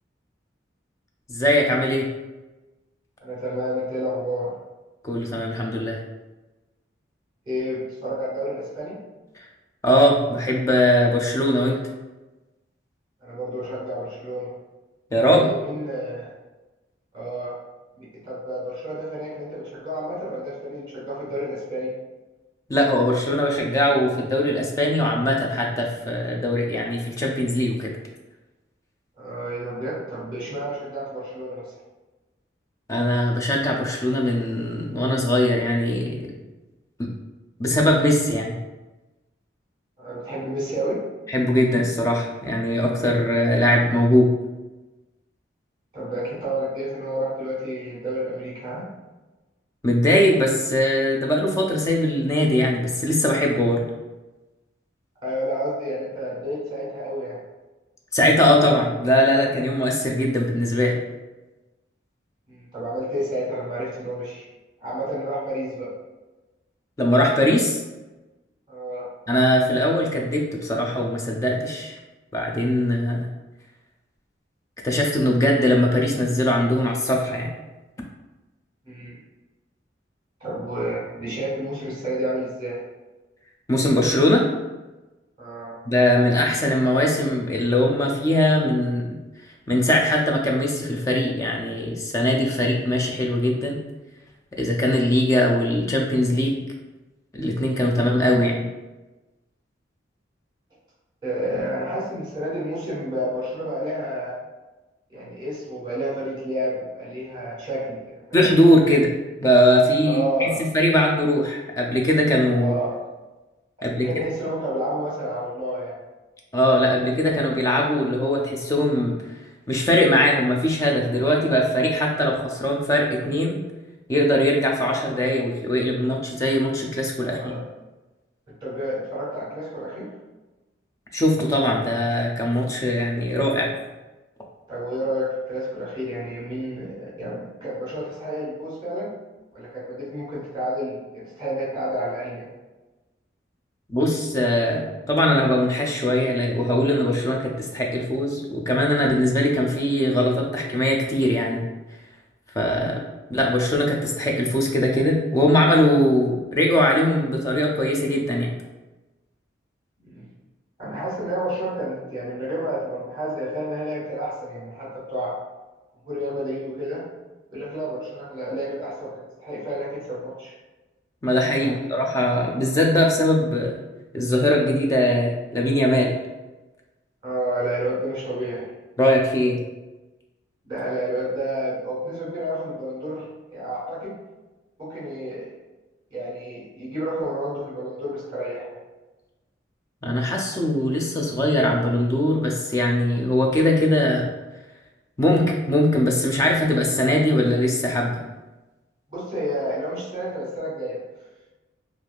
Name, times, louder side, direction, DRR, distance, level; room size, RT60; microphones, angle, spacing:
voice 1, 1.3-2.1 5.0-6.0 9.4-9.5 9.8-11.8 15.1-15.5 22.7-27.9 32.9-36.2 37.0-37.1 37.6-38.5 41.3-44.3 49.8-53.9 58.1-61.0 67.0-67.8 69.3-72.0 72.3-73.3 74.8-77.5 83.7-84.5 85.9-89.2 89.7-93.8 94.5-96.6 97.3-98.6 108.3-109.1 109.4-112.7 113.8-114.1 116.5-119.2 119.7-123.6 124.1-127.6 131.1-133.7 143.9-151.6 152.5-153.0 153.3-158.5 171.2-173.7 174.1-176.1 179.0-179.6 190.0-194.3 195.2-198.2, left 1 dB, 15° left, 0 dB, 0.4 m, -21 dB
voice 2, 3.2-4.5 7.5-9.0 13.2-14.5 15.2-16.3 17.1-17.5 18.0-21.9 29.2-31.6 40.0-41.0 45.9-48.8 55.2-57.4 62.5-64.4 64.8-65.9 68.7-69.1 78.9-79.2 80.4-82.8 85.4-85.7 101.2-104.3 105.1-108.4 110.0-110.6 112.6-112.9 113.8-116.0 127.2-127.6 128.6-130.1 134.7-139.1 139.5-142.5 153.0-153.1 160.0-160.3 160.8-165.3 166.0-167.0 167.5-169.1 169.4-170.5 171.5-172.0 177.2-178.6 180.6-184.1 184.8-185.5 186.1-188.8 199.1-201.0, equal, 25° right, -7 dB, 1.4 m, -30 dB
3.1 x 2.4 x 2.4 m, 1.1 s
head